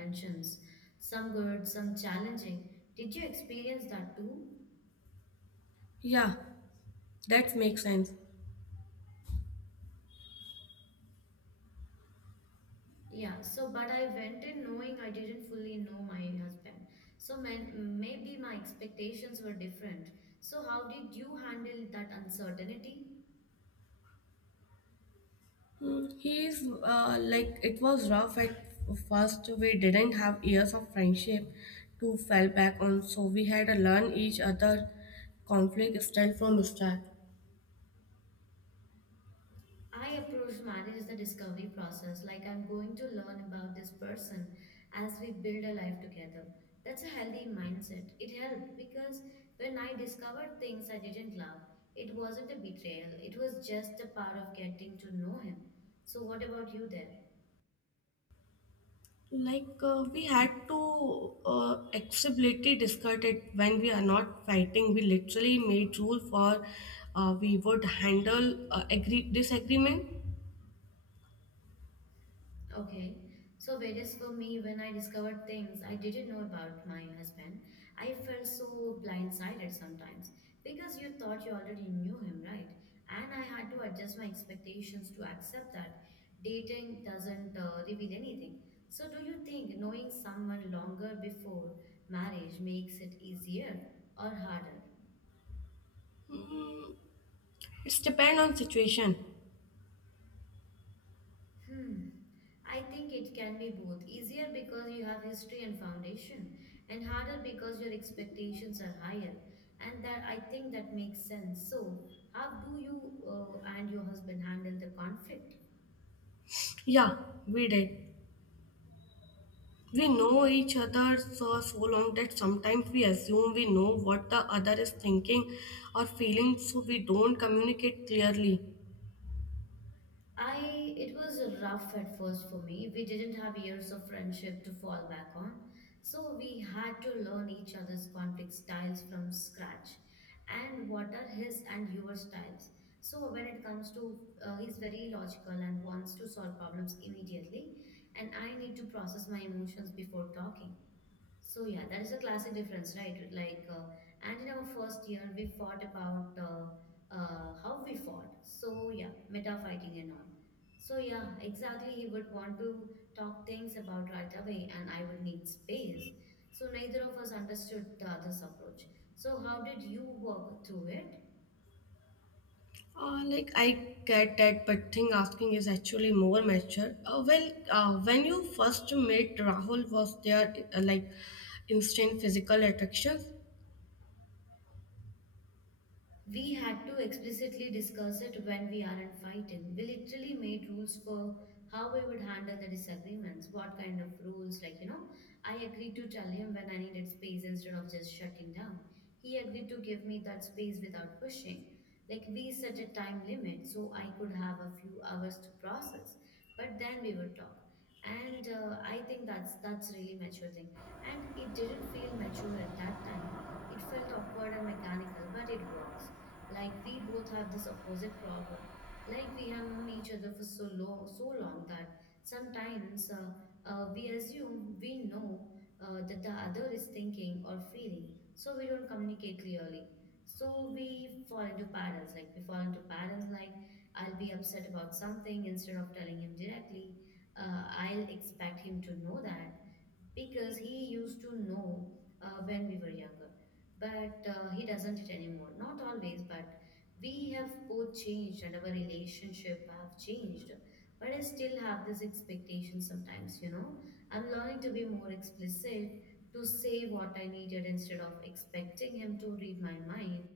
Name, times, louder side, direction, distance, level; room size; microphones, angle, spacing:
voice 1, 0.0-4.6 13.1-20.1 20.4-23.2 39.9-46.5 46.8-51.7 52.0-55.7 56.1-57.2 72.7-88.6 88.9-91.8 92.1-93.9 94.2-94.8 101.6-102.2 102.6-112.0 112.3-115.5 119.8-120.0 130.4-142.7 143.0-150.8 151.4-156.8 157.1-160.3 160.8-168.8 169.2-171.2 173.0-173.2 186.3-191.4 191.7-198.9 199.2-201.7 202.1-207.6 208.0-213.4 213.7-216.1 216.5-218.7 219.1-221.9 222.3-225.5 225.8-230.0 230.3-239.6 240.0-241.9 242.2-243.4 243.8-256.0 256.3-260.3, left 1 dB, 65° left, 3.8 m, -42 dB
voice 2, 6.0-6.4 7.3-8.1 9.3-9.4 10.3-10.6 25.8-37.0 59.3-70.4 96.3-97.0 97.8-99.2 116.5-118.0 119.9-128.6 129.6-129.9 173.0-183.2, left 3 dB, 90° left, 1.1 m, -30 dB
Cricket / Motor vehicle (road), 210.7-220.1, right 1 dB, 5° left, 2.8 m, -50 dB
25.5 x 24.5 x 5.6 m
head